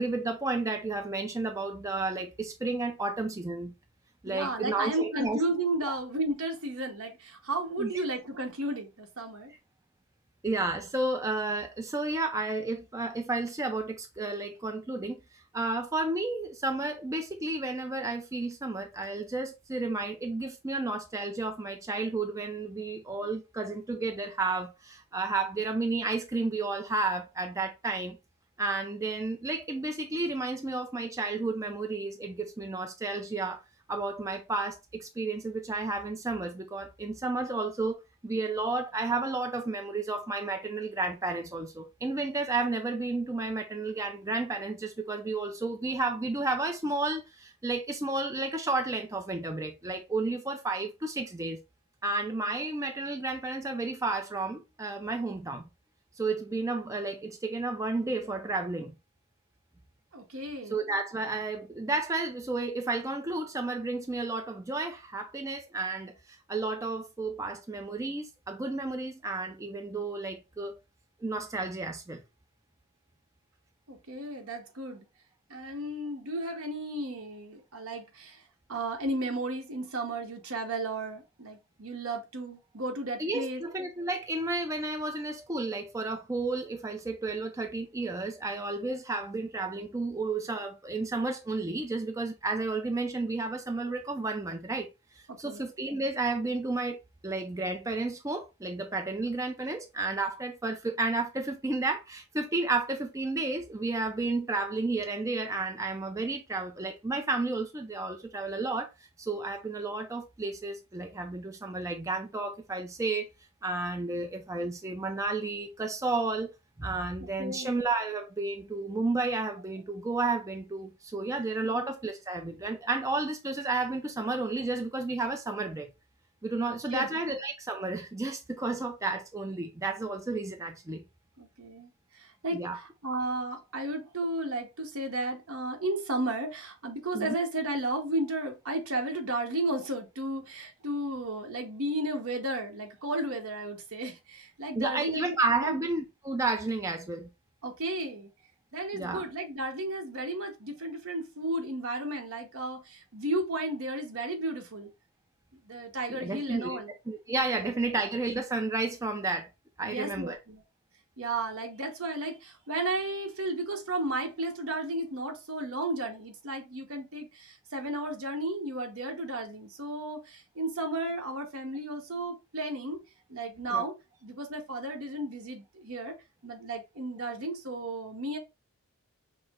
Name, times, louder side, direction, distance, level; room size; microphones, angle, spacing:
voice 1, 0.0-3.7 4.2-5.4 5.9-6.0 7.8-8.0 10.4-28.2 28.6-33.6 33.9-51.6 52.0-55.7 56.2-58.9 60.7-70.8 71.2-72.2 83.2-94.9 95.1-97.0 97.2-108.9 109.2-113.3 113.6-125.9 126.4-131.0 132.5-132.8 137.1-137.3 144.7-147.3 148.9-149.2 156.1-159.5 159.8-160.4 173.7-173.8, right 3 dB, 15° right, 0.4 m, -32 dB
voice 2, 4.3-9.5 60.1-60.8 73.9-75.0 75.5-78.4 78.7-83.6 95.3-95.6 117.2-117.8 121.6-121.9 126.9-127.1 131.4-145.8 147.6-148.3 148.7-154.9 155.6-156.9 157.5-157.7 159.8-160.6 161.2-173.0 173.3-173.9 174.2-176.1 176.4-178.4, right 2 dB, 75° right, 1.1 m, -33 dB
5.9 x 2.0 x 3.6 m
head